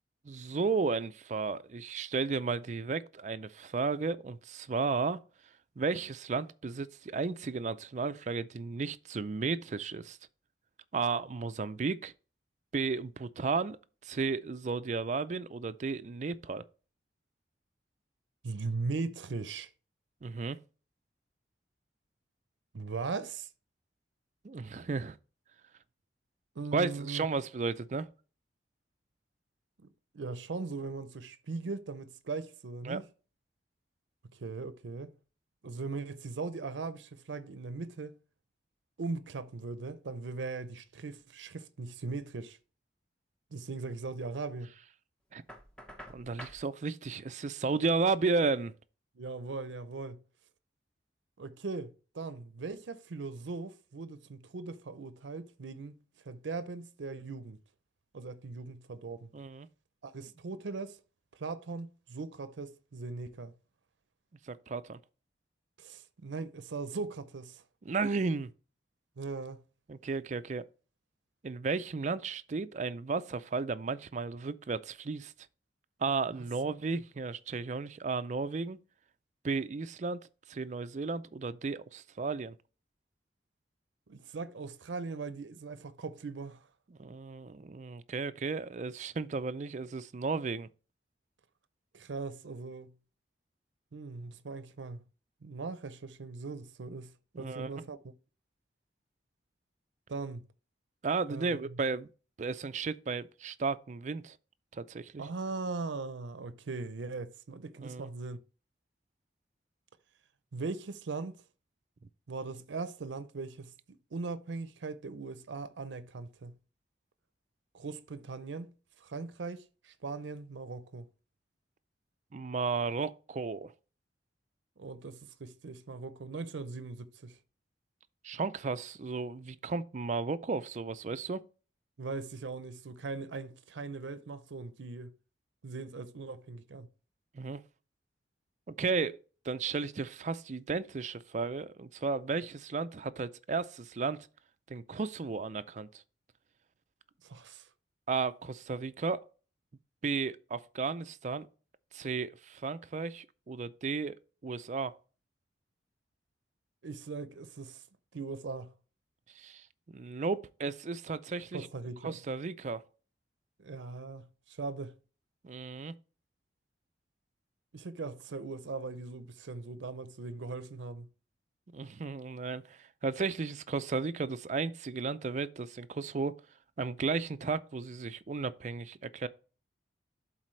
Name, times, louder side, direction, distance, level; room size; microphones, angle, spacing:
voice 1, 0.3-5.2 5.8-10.2 10.9-12.1 12.7-13.8 14.0-16.6 20.2-20.6 24.4-25.2 26.7-28.1 32.9-33.0 45.3-45.4 46.1-48.7 59.3-59.7 64.5-65.0 67.9-68.5 69.9-70.6 71.4-75.3 76.0-78.8 79.4-80.2 80.5-82.6 87.0-90.7 97.3-97.7 101.0-102.1 102.4-104.4 104.7-105.2 107.8-108.1 122.3-123.7 128.2-131.4 137.3-137.6 138.7-139.2 139.5-144.3 144.7-145.9 148.1-149.2 150.0-151.5 151.9-154.2 154.4-154.9 159.4-159.6 159.9-161.7 162.0-162.8 165.4-165.9 171.7-176.4 176.8-179.3, right 4 dB, 40° right, 0.4 m, -34 dB
voice 2, 18.4-19.7 22.7-23.5 26.6-27.3 29.8-29.9 30.1-33.1 34.3-35.1 35.6-38.2 39.0-42.6 43.5-44.7 49.2-50.2 51.4-56.0 56.3-57.6 58.1-59.3 60.0-61.0 61.3-63.5 65.8-67.6 69.2-69.6 76.4-76.5 84.1-86.7 91.9-92.9 93.9-95.0 95.4-98.0 100.1-100.5 101.3-101.8 105.2-108.4 110.5-111.4 112.3-116.5 117.7-118.7 119.0-121.1 124.8-127.4 132.0-135.1 135.6-136.9 147.2-147.7 156.8-157.8 158.1-158.7 161.5-162.2 163.6-164.9 167.7-171.1, right 4 dB, 85° right, 0.6 m, -39 dB
Knock, 45.5-46.6, equal, 5° left, 0.9 m, -48 dB
11.5 x 4.1 x 3.2 m
head